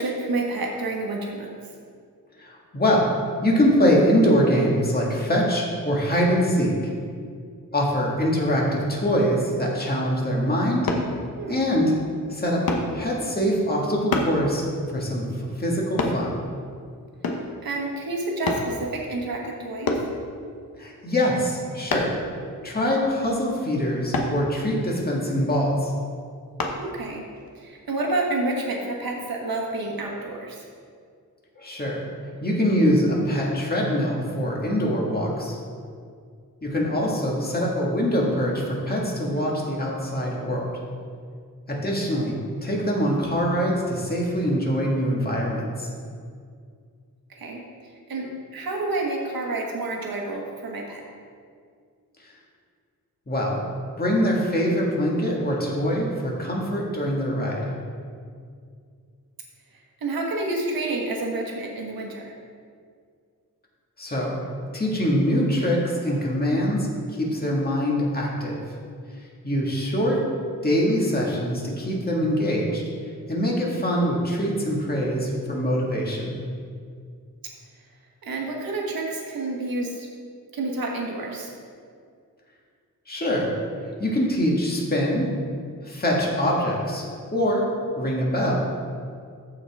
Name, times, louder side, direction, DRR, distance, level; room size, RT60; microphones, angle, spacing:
voice 1, 0.0-1.5 11.4-11.6 17.6-20.0 26.8-27.2 27.5-30.6 47.3-51.0 60.0-62.3 78.2-80.1 80.5-81.5, right 2 dB, 75° right, 0 dB, 1.5 m, -29 dB
voice 2, 2.4-3.1 3.4-6.9 7.7-10.9 11.5-11.9 12.3-12.6 12.9-14.6 14.9-16.4 20.8-22.2 22.6-25.9 31.6-32.0 32.4-35.6 36.6-40.7 41.7-45.9 53.3-53.6 54.0-57.7 64.0-64.3 64.7-68.6 69.4-70.2 70.6-72.8 73.3-76.4 83.1-83.5 84.0-85.2 85.8-87.1 87.3-87.6 88.0-88.5, equal, 25° left, -3 dB, 1.8 m, -23 dB
sound 1, 10.9-11.1 12.7-12.9 14.1-14.4 16.0-16.2 17.2-17.5 18.5-18.7 19.9-20.1 21.9-22.2 24.1-24.4 26.6-26.8 27.4-27.5, left 3 dB, 75° left, 1.1 m, -25 dB
14.0 x 4.9 x 3.5 m, 2.2 s
wide cardioid pair, 120°, 35 cm